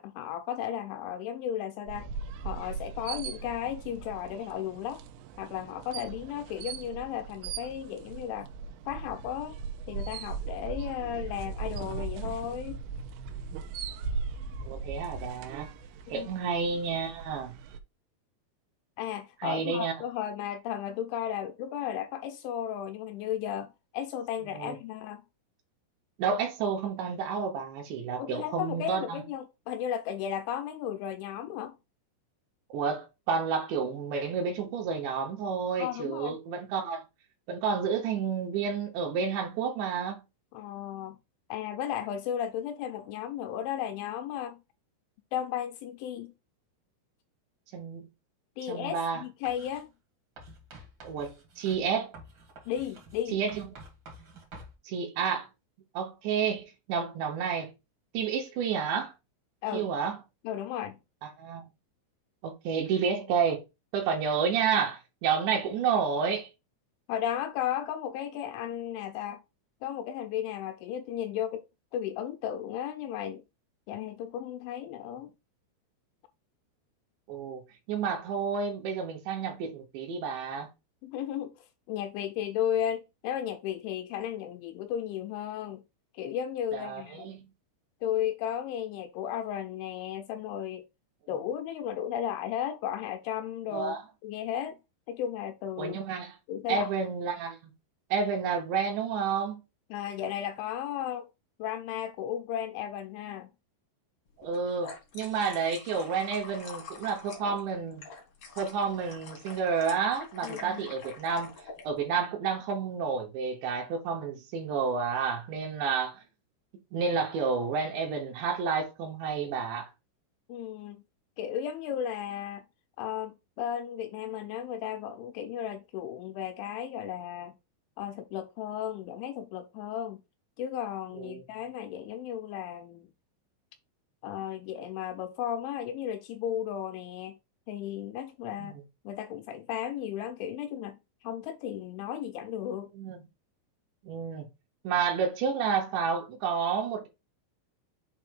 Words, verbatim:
họ có thể là họ, giống như là, sao ta, họ sẽ có những cái chiêu trò để họ luồn lách, hoặc là họ có thể biến nó, kiểu, giống như nó là thành một cái dạng giống như là khóa học á, thì người ta học để uh, làm idol rồi vậy thôi. Có thế hả bà? Thế cũng hay nha. À, hay đấy nha. Cái hồi mà thời mà tôi coi là lúc đó là đã có ét o rồi, nhưng mà hình như giờ ét o tan rã ừ. mà. Đâu, ét o không tan rã đâu bà, chỉ là kiểu không có một cái, có... một cái nhân... hình như là vậy là có mấy người rời nhóm hả? Ủa, toàn là kiểu mấy người bên Trung Quốc rời nhóm thôi, ờ, chứ vẫn còn vẫn còn giữ thành viên ở bên Hàn Quốc mà. Ờ. À, với lại hồi xưa là tôi thích thêm một nhóm nữa, đó là nhóm uh, Dongbang Shinki. Chân... tê ét đê ca á. Ủa, tê ét đi đi tê ét T à ok, nhóm nhóm này Team ích quy hả? Ừ. Q hả? Ừ, đúng rồi. À, ok, đê bê ét ca tôi còn nhớ nha, nhóm này cũng nổi. Hồi đó có có một cái cái anh nào ta, có một cái thành viên nào mà kiểu như tôi nhìn vô tôi bị ấn tượng á, nhưng mà dạo này tôi cũng không thấy nữa. Ồ, nhưng mà thôi, bây giờ mình sang nhạc Việt một tí đi bà. Nhạc Việt thì tôi, nếu mà nhạc Việt thì khả năng nhận diện của tôi nhiều hơn. Kiểu giống như là Đấy. tôi có nghe nhạc của Aaron nè, xong rồi đủ, nói chung là đủ thể loại hết, Võ Hạ Trâm đồ, Ủa? nghe hết. Nói chung là từ Ủa nhưng mà đủ thể loại. Evan là Evan là brand đúng không? À, dạo này là có drama của brand Evan ha. Ừ, nhưng mà đấy kiểu Brand Evan cũng là performance performance singer á, mà thực ra thì ở Việt Nam ở Việt Nam cũng đang không nổi về cái performance single à, nên là nên là kiểu Brand Evan hát live không hay bà. Ừ, kiểu giống như là uh, bên Việt Nam mình á, người ta vẫn kiểu như là chuộng về cái gọi là uh, thực lực hơn, giọng hát thực lực hơn, chứ còn ừ. nhiều cái mà dạng giống như là uh, dạng mà perform á, giống như là Chibu đồ nè, thì nói chung là ừ. người ta cũng phản pháo nhiều lắm, kiểu nói chung là không thích thì nói gì chẳng được. Ừ. Ừ. Mà đợt trước là Pháo cũng có một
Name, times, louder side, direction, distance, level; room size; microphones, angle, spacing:
voice 1, 0.0-2.1 2.4-5.0 5.4-8.5 8.9-9.6 9.9-12.8 16.1-16.3 19.0-25.2 28.2-31.8 35.8-36.4 40.5-41.2 41.5-44.6 45.3-46.3 48.6-49.9 52.7-53.4 59.6-59.9 60.4-61.0 67.1-69.4 69.8-71.6 71.9-73.4 73.9-75.3 81.0-81.6 81.9-85.8 86.1-87.3 88.0-90.9 91.3-94.0 94.2-94.8 95.1-96.0 96.5-96.9 99.9-101.3 101.6-103.5 110.4-110.8 120.5-121.0 121.4-122.6 123.0-127.6 128.0-130.2 130.6-133.1 134.2-137.4 137.7-138.8 139.1-141.0 141.2-142.9, left 10 dB, 80° left, 2.8 m, -34 dB
sound 1, 1.9-17.8, right 5 dB, 90° right, 3.2 m, -39 dB
voice 2, 14.6-15.7 16.1-17.5 19.4-19.9 24.4-24.8 26.2-29.2 32.7-37.0 37.5-40.2 47.7-48.0 48.7-49.2 51.0-52.1 53.3-53.7 54.8-55.5 55.9-57.7 58.1-59.1 59.7-60.2 61.2-61.6 62.4-63.6 63.9-66.5 77.3-77.6 77.9-80.7 86.7-87.5 93.7-94.0 95.8-96.4 96.7-97.7 98.1-99.6 104.4-108.0 108.6-111.5 111.8-116.2 116.9-119.9 131.1-131.4 138.6-138.8 142.9-143.2 144.0-144.5 144.8-147.1, right 6 dB, 70° right, 3.1 m, -30 dB
Writing, 49.4-49.8 50.4-54.7, right 1 dB, 50° right, 1.4 m, -50 dB
sound 2, 104.4-111.8, left 4 dB, 65° left, 1.4 m, -46 dB
7.6 x 2.7 x 5.2 m
omnidirectional pair, 5.8 m